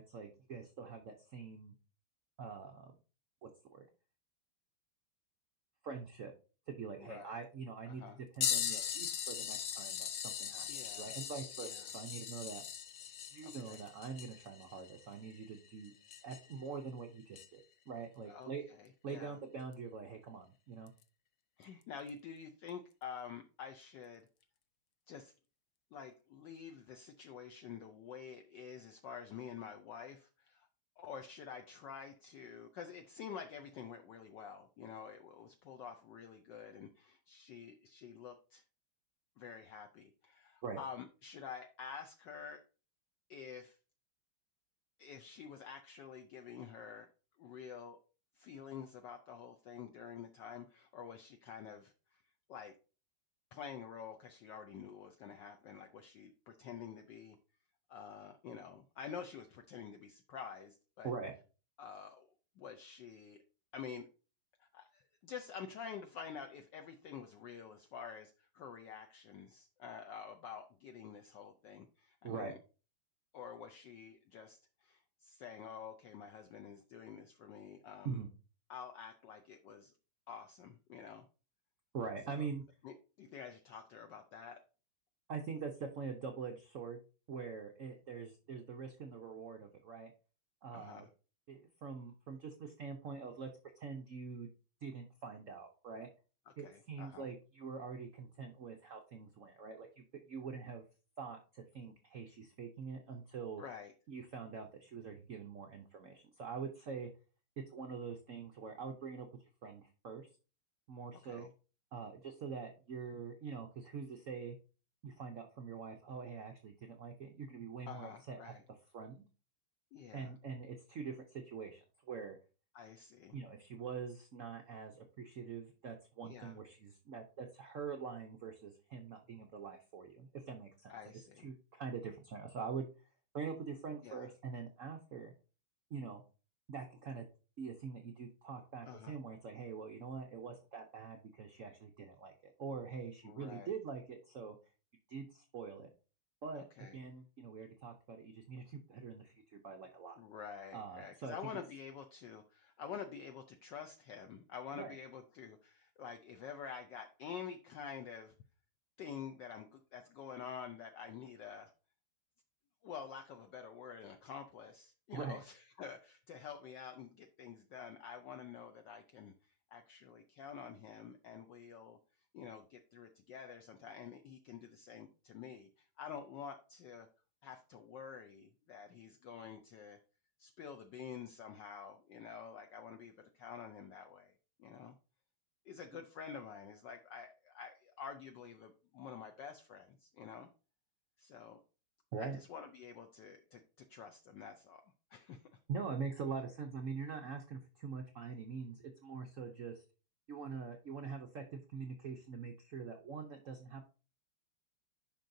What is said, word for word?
It's like you guys still have that same, uh, what's the word? Friendship to be like, hey, right. I, you know, I need uh-huh. to depend on you at least for the next time that something happens, yeah. right? And vice versa. Yeah. So I need to know that you okay. know that I'm going to try my hardest. So I need you to do more than what you just did, right? Like okay. lay, lay yeah. down the boundary of like, hey, come on, you know? Now, you do you think um, I should just like leave the situation the way it is as far as me and my wife? Or should I try to, because it seemed like everything went really well. You know, it, it was pulled off really good, and she she looked very happy. Right. Um, should I ask her if if she was actually giving her real feelings about the whole thing during the time, or was she kind of like playing a role because she already knew what was going to happen? Like, was she pretending to be? Uh, you know, I know she was pretending to be surprised, but right. uh, was she? I mean, just I'm trying to find out if everything was real as far as her reactions uh, uh, about getting this whole thing. I right. mean, or was she just saying, "Oh, okay, my husband is doing this for me. Um, mm-hmm. I'll act like it was awesome," you know? Right. So, I mean, do you think I should talk to her about that? I think that's definitely a double-edged sword where it, there's there's the risk and the reward of it, right? Uh, uh-huh. it, from from just the standpoint of let's pretend you didn't find out, right? Okay. It seems uh-huh. like you were already content with how things went, right? Like you you wouldn't have thought to think, hey, she's faking it until right. you found out that she was already given more information. So I would say it's one of those things where I would bring it up with your friend first, more okay. so, uh, just so that you're, you know, because who's to say you find out from your wife, oh, hey, I actually didn't like it. You're going to be way more uh, upset right. at the front. Yeah. And and it's two different situations where, I see. You know, if she was not as appreciative, that's one yeah. thing where she's, that that's her lying versus him not being able to lie for you, if that makes sense. I like see. It's two kind of different scenarios. So I would bring it up with your friend yeah. first, and then after, you know, that can kind of be a thing that you do talk back uh-huh. with him where it's like, hey, well, you know what? It wasn't that bad because she actually didn't like it. Or, hey, she really right. did like it, so you did spoil it. But okay. again, you know, we already talked about it. You just need to do better in the future by like a lot. Right. Uh, right. Because so I want to be able to, I want to be able to trust him. I want right. to be able to, like, if ever I got any kind of thing that I'm that's going on that I need a, well, lack of a better word, an accomplice, you right. know, to, to help me out and get things done. I want to know that I can actually count on him, and we'll, you know, get through it together sometime, and he can do the same to me. I don't want to have to worry that he's going to spill the beans somehow, you know, like I want to be able to count on him that way, you know. He's a good friend of mine. He's like, I, I arguably the one of my best friends, you know. So right. I just want to be able to, to, to trust him. That's all. No, it makes a lot of sense. I mean, you're not asking for too much by any means. It's more so just, You want to you want to have effective communication to make sure that one, that doesn't happen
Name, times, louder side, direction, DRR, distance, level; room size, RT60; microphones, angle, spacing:
voice 1, 0.0-1.7 2.4-2.9 3.4-3.9 5.8-6.3 6.7-10.7 11.0-12.6 13.3-15.9 16.2-18.6 19.0-20.9 40.6-40.8 61.0-61.3 72.2-72.5 78.0-78.3 81.9-82.6 85.3-87.0 87.3-90.1 90.6-91.1 91.5-93.5 93.8-94.5 94.8-96.1 96.6-100.8 101.2-103.6 104.1-107.1 107.7-109.3 109.6-110.3 110.9-111.5 111.9-114.6 115.0-118.5 118.9-119.2 120.1-122.4 123.3-132.9 133.3-135.3 135.9-136.2 136.7-137.3 137.6-144.6 145.1-145.9 146.4-150.2 150.7-151.4 154.7-154.9 165.1-165.4 192.1-192.4 195.7-199.8 200.3-203.8, right 5 dB, 80° right, 3 dB, 0.7 m, -44 dB
voice 2, 7.0-7.4 7.9-8.2 10.7-11.2 11.6-11.9 13.4-13.8 18.3-19.4 21.6-24.3 25.1-25.3 25.9-30.7 31.0-38.6 39.4-42.6 43.3-43.8 45.0-47.1 47.4-48.0 48.3-52.2 52.5-52.8 53.5-57.4 57.9-61.1 61.8-62.3 62.6-63.4 63.7-64.1 64.6-72.6 73.3-78.2 78.7-79.9 80.3-81.3 82.3-82.5 82.8-84.6 90.7-91.1 96.5-97.3 103.6-103.9 111.2-111.5 117.9-118.6 119.9-120.3 122.7-123.4 126.2-126.6 130.9-131.5 134.0-134.3 138.9-139.2 143.2-143.7 146.6-147.0 150.2-158.3 159.0-161.7 162.8-172.0 172.3-177.1 177.4-180.0 180.4-184.3 184.6-185.0 185.7-190.5 191.2-191.6 192.2-195.4, left 7 dB, 70° left, 6 dB, 1.2 m, -49 dB
sound 1, 8.4-16.6 17.3-17.5 19.7-19.8 20.9-21.0 22.1-22.2, left 8 dB, 90° left, 0.7 m, -40 dB
10.0 x 5.3 x 2.6 m, 0.35 s
omnidirectional pair, 2.3 m